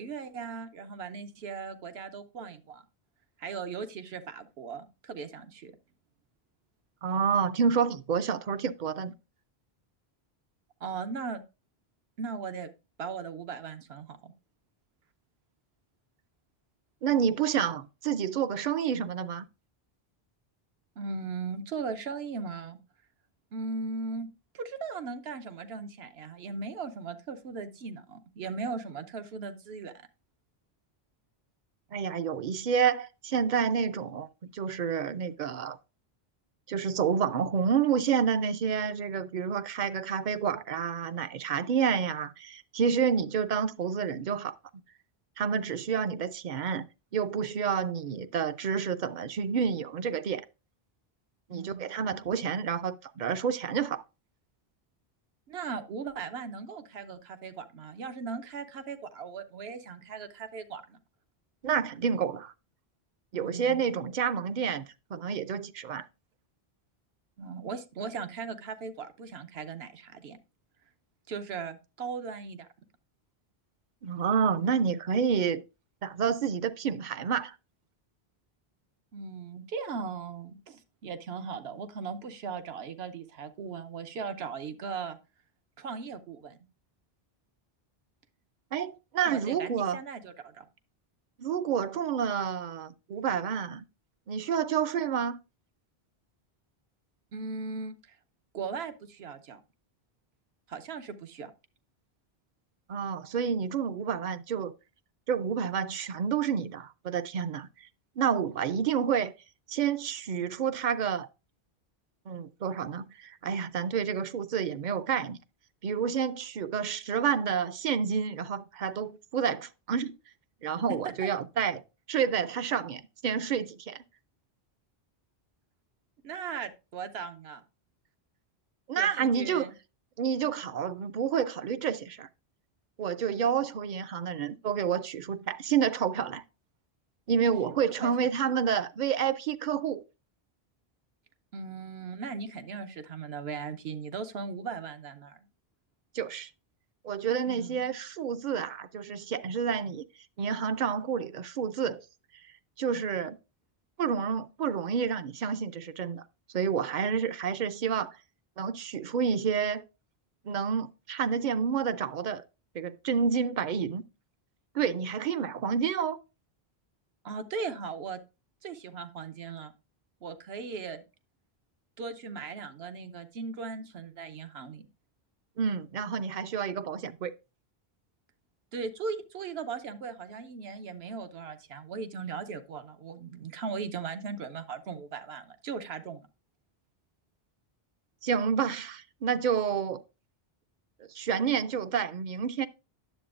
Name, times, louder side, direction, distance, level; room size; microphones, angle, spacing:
voice 1, 0.0-2.8 3.4-5.7 10.8-11.4 12.2-12.7 13.0-14.3 21.0-22.8 23.5-24.3 24.5-29.9 51.5-51.9 55.5-61.0 63.3-63.8 67.4-70.4 71.3-72.7 79.1-85.2 85.8-86.6 89.2-90.6 97.3-98.2 98.5-99.6 100.7-101.5 120.9-121.1 126.2-127.6 128.9-129.7 137.7-138.3 141.5-145.4 147.5-147.9 167.2-168.2 168.6-169.7 170.2-171.0 172.0-174.9 178.7-186.3, right 5 dB, 80° right, 1.1 m, -38 dB
voice 2, 7.0-9.1 17.0-19.4 31.9-35.8 36.7-44.6 45.4-46.9 47.1-50.5 51.5-54.0 61.6-62.5 63.3-64.9 65.1-66.1 74.0-75.6 76.0-77.6 88.7-90.0 91.4-93.8 94.3-95.4 102.9-104.7 105.3-107.7 108.2-109.3 109.7-111.3 112.3-115.4 115.8-120.2 120.6-121.8 122.1-124.0 128.9-129.7 130.2-132.3 133.0-136.4 137.3-140.0 146.1-146.5 147.0-150.0 150.4-152.0 152.8-153.4 154.0-156.2 156.5-158.2 158.6-159.8 160.4-162.4 162.7-164.0 164.7-166.2 175.6-177.3 188.2-190.0 191.1-192.7, right 7 dB, 55° right, 0.6 m, -29 dB
10.0 x 7.5 x 2.5 m
omnidirectional pair, 1.0 m